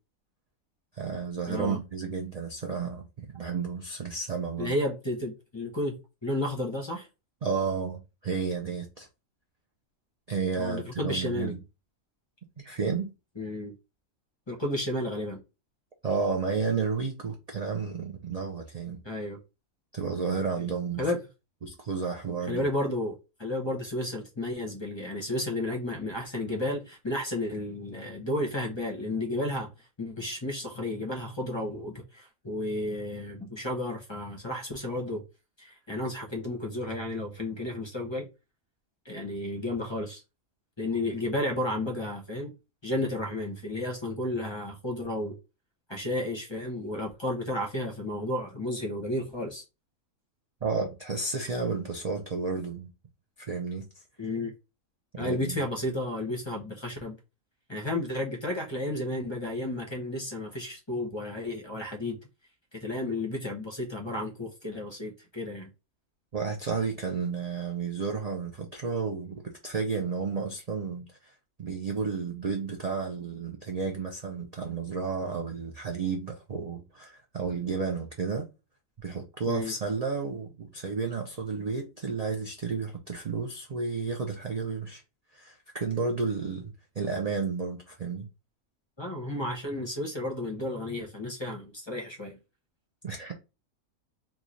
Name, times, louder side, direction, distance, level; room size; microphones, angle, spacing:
voice 1, 0.9-4.7 7.4-9.1 10.3-11.6 12.6-13.1 16.0-19.0 19.9-21.0 21.6-22.6 50.6-52.9 53.4-53.9 55.1-55.6 66.3-71.3 71.6-78.5 79.0-85.0 85.3-88.3 93.0-93.3, right 5 dB, 70° right, 0.3 m, -32 dB
voice 2, 1.5-1.8 4.6-7.1 10.6-11.5 13.4-13.7 14.5-15.4 19.0-19.4 20.6-20.7 21.0-21.2 22.5-35.2 35.6-38.3 39.0-40.2 40.8-42.5 42.8-45.4 45.9-49.6 54.2-54.5 55.2-57.2 57.7-62.2 62.7-65.7 79.5-79.7 89.0-92.4, left 1 dB, 30° left, 0.6 m, -32 dB
3.1 x 2.4 x 3.8 m
omnidirectional pair, 1.5 m